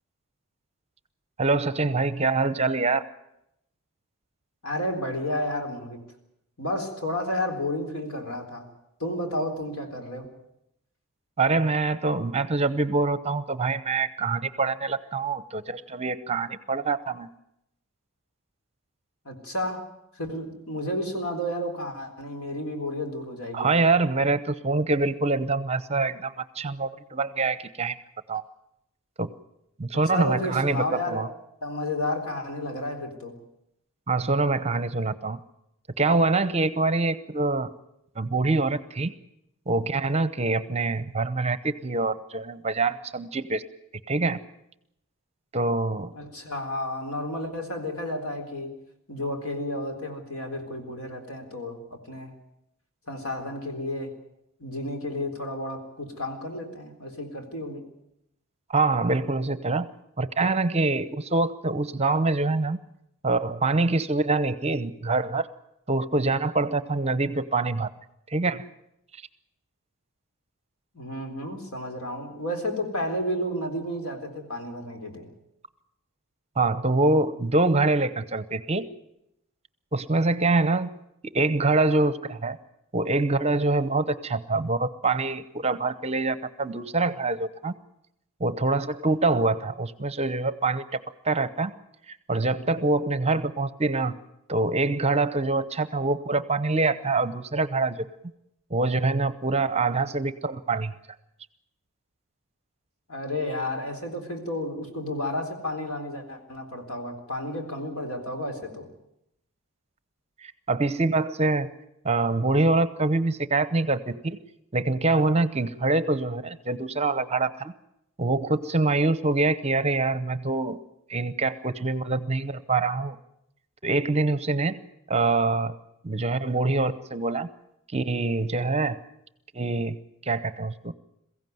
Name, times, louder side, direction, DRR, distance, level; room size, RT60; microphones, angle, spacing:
voice 1, 1.4-3.0 11.4-17.3 23.5-28.0 28.3-28.4 29.2-29.3 29.8-31.3 34.1-35.4 36.0-37.7 38.2-39.1 39.7-43.6 44.1-44.4 45.5-46.1 58.7-62.8 63.2-65.5 65.9-67.9 68.3-68.7 76.6-78.9 79.9-80.9 81.2-82.6 82.9-87.7 88.4-90.8 91.2-91.7 92.1-94.1 94.5-98.0 98.7-100.9 110.4-111.7 112.0-114.4 114.7-117.7 118.2-120.8 121.1-123.2 123.8-124.8 125.1-125.8 126.0-127.5 127.9-129.0 129.5-130.0 130.2-130.9, right 3 dB, 30° right, 14 dB, 0.8 m, -25 dB
voice 2, 4.6-6.0 6.6-8.7 9.0-10.3 19.3-19.9 20.2-23.7 30.1-31.3 31.6-33.3 46.1-48.7 49.1-52.3 53.1-54.1 54.6-57.8 70.9-75.3 103.1-108.9, left 1 dB, 75° left, 4 dB, 3.9 m, -31 dB
22.5 x 15.5 x 9.4 m, 0.81 s
head